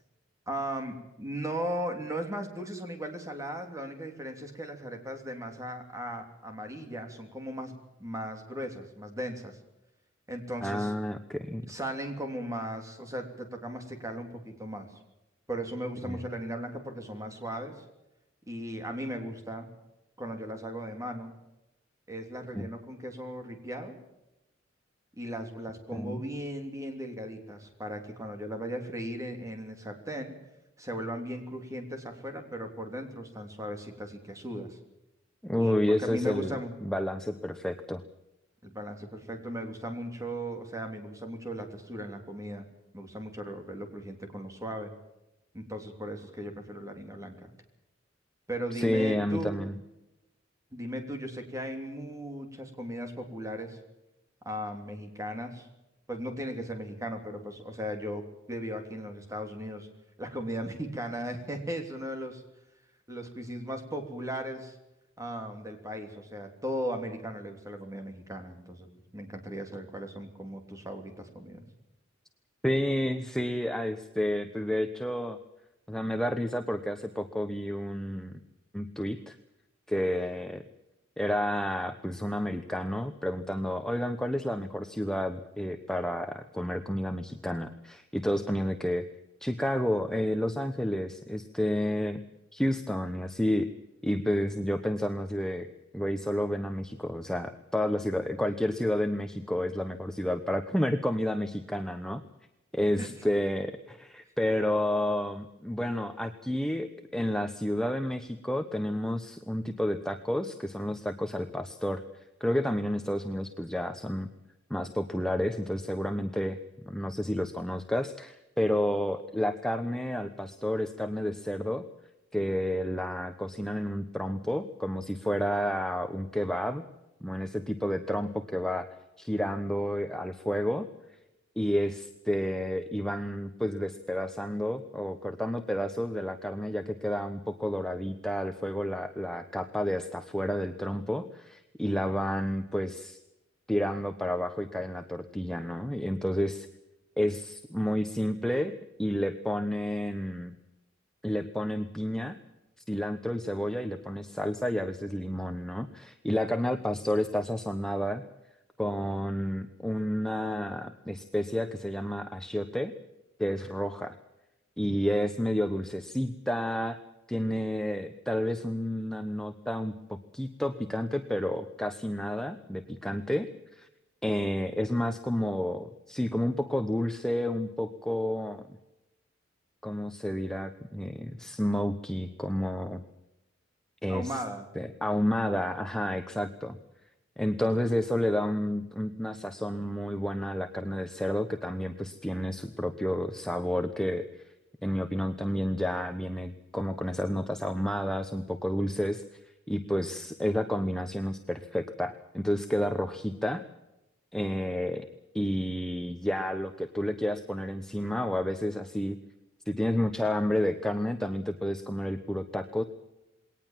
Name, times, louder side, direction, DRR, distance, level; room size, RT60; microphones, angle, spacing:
voice 1, 0.5-7.7 8.0-9.6 10.3-10.9 11.7-15.0 15.5-17.8 18.5-19.7 20.2-21.3 22.1-24.0 25.2-30.3 30.8-34.8 35.6-36.7 38.6-42.6 42.9-44.9 45.5-47.5 48.5-49.6 50.7-53.8 54.4-55.7 56.1-58.2 58.5-59.9 60.2-62.4 63.1-64.8 65.2-68.9 69.1-71.6 103.0-103.1 184.1-184.6, equal, 15° right, 4 dB, 3.3 m, -37 dB
voice 2, 10.6-11.6 16.0-16.2 22.5-22.7 25.9-26.2 35.4-36.5 36.8-38.0 48.7-49.8 72.6-75.4 75.9-78.3 78.7-79.4 79.9-80.6 81.2-89.1 89.4-92.2 92.5-93.7 94.0-95.7 95.9-102.2 102.7-112.0 112.4-114.3 114.7-116.6 116.8-121.8 122.3-126.8 127.2-128.9 129.2-130.9 131.6-143.2 143.7-146.7 147.2-148.7 149.0-150.5 151.2-152.4 152.9-158.2 158.8-162.9 163.4-164.2 164.8-167.0 167.3-173.9 174.2-178.8 179.8-183.0 184.0-184.4 184.8-186.8 187.4-194.4 194.8-199.2 199.7-203.6 204.3-205.0 205.3-209.2 209.7-212.8, left 1 dB, 5° left, 6 dB, 0.9 m, -30 dB
21.5 x 18.5 x 7.5 m, 0.92 s
head